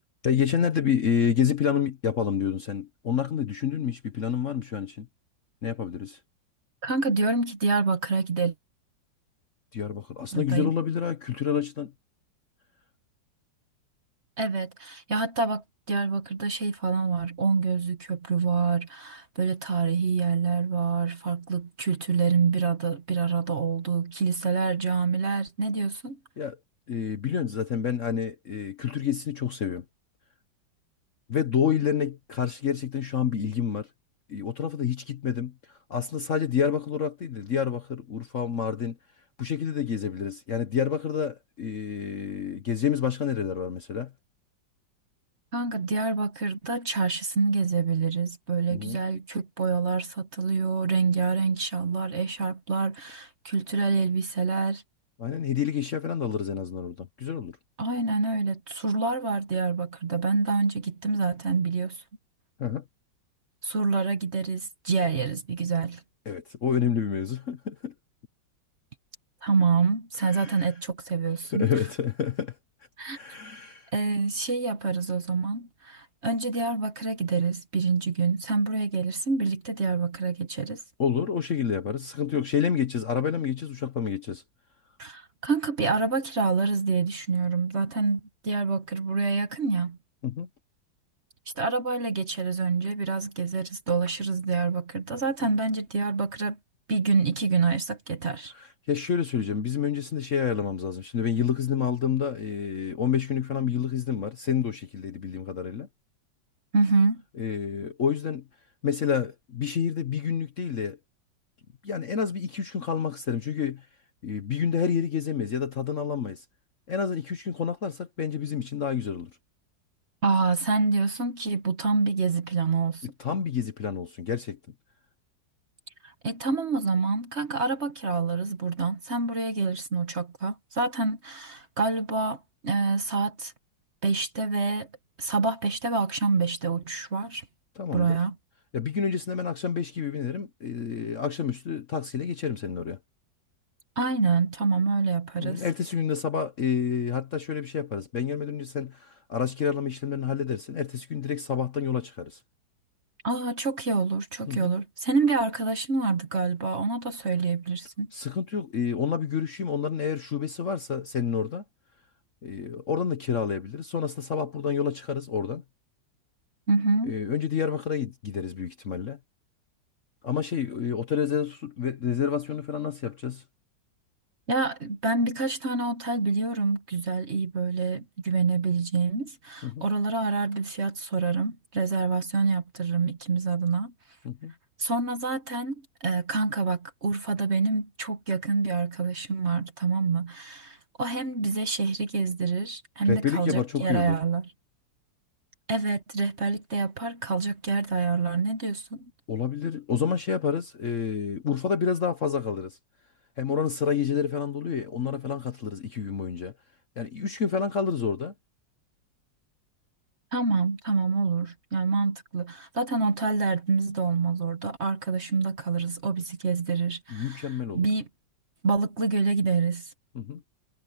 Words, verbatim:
Ya geçenlerde bir e, gezi planı yapalım diyordun sen. Onun hakkında düşündün mü hiç? Bir planın var mı şu an için? Ne yapabiliriz? Kanka diyorum ki Diyarbakır'a gidelim Diyarbakır. Aslında güzel buradayım. olabilir ha. Kültürel açıdan. Evet. Ya hatta bak Diyarbakır'da şey falan var. On Gözlü Köprü var. Böyle tarihi yerler var. Farklı kültürlerin bir arada bir arada olduğu kiliseler, camiler. Ne diyorsun? Ya e, biliyorsun zaten ben hani e, kültür gezisini çok seviyorum. Ve Doğu illerine karşı gerçekten şu an bir ilgim var. E, o tarafa da hiç gitmedim. Aslında sadece Diyarbakır olarak değil de Diyarbakır, Urfa, Mardin bu şekilde de gezebiliriz. Yani Diyarbakır'da e, gezeceğimiz başka nereler var mesela? Kanka Diyarbakır'da çarşısını gezebiliriz. Hı Böyle hı. güzel kök boyalar satılıyor. Rengarenk şallar, eşarplar, kültürel elbiseler. Aynen hediyelik eşya falan da alırız en azından oradan. Güzel olur. Aynen öyle. Surlar var Diyarbakır'da. Ben daha önce gittim zaten biliyorsun. Hı hı. Surlara gideriz, ciğer yeriz bir güzel. Evet, o önemli bir mevzu. Tamam. Sen zaten et çok seviyorsun. Evet. Ee, şey yaparız o zaman. Önce Diyarbakır'a gideriz birinci gün. Sen buraya gelirsin, birlikte Diyarbakır'a geçeriz. Olur, o şekilde yaparız. Sıkıntı yok. Şeyle mi geçeceğiz? Arabayla mı geçeceğiz? Uçakla mı geçeceğiz? Kanka bir araba kiralarız diye düşünüyorum. Zaten Diyarbakır buraya yakın ya. Hı hı. İşte arabayla geçeriz önce. Biraz gezeriz, dolaşırız Diyarbakır'da. Zaten bence Diyarbakır'a bir gün, iki gün ayırsak yeter. Ya şöyle söyleyeceğim. Bizim öncesinde şey ayarlamamız lazım. Şimdi ben yıllık iznimi aldığımda eee, on beş günlük falan bir yıllık iznim var. Senin de o şekildeydi bildiğim kadarıyla. Hı hı. Eee, o yüzden mesela bir şehirde bir günlük değil de yani en az bir iki üç gün kalmak isterim. Çünkü e, bir günde her yeri gezemeyiz ya da tadını alamayız. En azından iki üç gün konaklarsak bence bizim için daha güzel olur. Aa, sen diyorsun ki bu tam bir gezi planı E, olsun. tam bir gezi planı olsun gerçekten. E tamam o zaman. Kanka araba kiralarız buradan. Sen buraya gelirsin uçakla. Zaten galiba e, saat beşte ve sabah beşte ve akşam beşte uçuş var Tamamdır. buraya. Ya bir gün öncesinde ben akşam beş gibi binerim. Ee, akşamüstü taksiyle geçerim senin oraya. Aynen tamam öyle Hı. yaparız. Ertesi günde sabah e, hatta şöyle bir şey yaparız. Ben gelmeden önce sen araç kiralama işlemlerini halledersin. Ertesi gün direkt sabahtan yola çıkarız. Aa, çok iyi olur, Hı çok iyi hı. olur. Senin bir arkadaşın vardı galiba, ona da söyleyebilirsin. Sıkıntı yok. Ee, onunla bir görüşeyim. Onların eğer şubesi varsa senin orada e, oradan da kiralayabiliriz. Sonrasında sabah buradan yola çıkarız oradan. Hı hı. Ee, önce Diyarbakır'a gid- gideriz büyük ihtimalle. Ama şey e, otel rezerv- rezervasyonu falan nasıl yapacağız? Ya ben birkaç tane otel biliyorum, güzel, iyi, böyle güvenebileceğimiz. Hı hı. Oralara arar bir fiyat sorarım. Rezervasyon yaptırırım ikimiz adına. Hı hı. Sonra zaten e, kanka bak, Urfa'da benim çok yakın bir arkadaşım var, tamam mı? O hem bize şehri gezdirir hem de Rehberlik yapar kalacak çok yer iyi olur. ayarlar. Evet, rehberlik de yapar, kalacak yer de ayarlar. Ne diyorsun? Olabilir. O zaman şey yaparız. e, Urfa'da biraz daha fazla kalırız. Hem oranın sıra geceleri falan da oluyor ya. Onlara falan katılırız iki gün boyunca. Yani üç gün falan kalırız orada. Tamam, tamam olur. Yani mantıklı. Zaten otel derdimiz de olmaz orada. Arkadaşımda kalırız. O bizi gezdirir. Mükemmel olur. Bir Balıklı Göl'e gideriz. Hı hı.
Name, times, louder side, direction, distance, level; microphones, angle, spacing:
voice 1, 0.2-5.1 5.6-6.2 9.7-11.9 26.4-26.6 26.9-29.8 31.3-33.9 34.3-35.5 35.9-39.0 39.4-44.1 48.7-49.0 55.2-57.6 62.6-62.8 66.3-67.9 70.3-70.7 71.5-72.6 73.1-73.9 81.0-84.4 90.2-90.5 98.5-105.9 107.4-108.4 108.8-111.0 111.8-113.9 114.2-116.4 116.9-119.3 123.2-124.6 137.8-138.2 138.7-143.0 145.4-152.4 154.5-154.7 158.1-161.6 162.4-165.6 167.0-169.2 170.2-173.4 179.6-179.9 184.2-184.5 193.0-194.2 199.3-202.8 203.4-206.5 207.0-208.3 217.1-217.9 220.1-220.4, left 7 dB, 50° left, 1.1 m, -28 dB
voice 2, 6.8-8.5 10.3-10.7 14.4-26.2 45.5-54.8 57.8-62.0 63.6-66.0 69.4-71.7 73.0-73.2 73.9-80.8 85.0-90.0 91.6-96.6 96.9-98.5 106.7-107.2 120.2-123.1 126.2-133.5 134.0-134.9 135.2-137.4 137.9-138.3 144.0-145.6 153.2-158.1 166.7-167.1 174.5-183.9 184.8-185.7 186.0-194.4 195.7-199.0 210.3-218.1 218.6-219.8, right 4 dB, 40° right, 1.4 m, -26 dB
omnidirectional pair, 2.1 m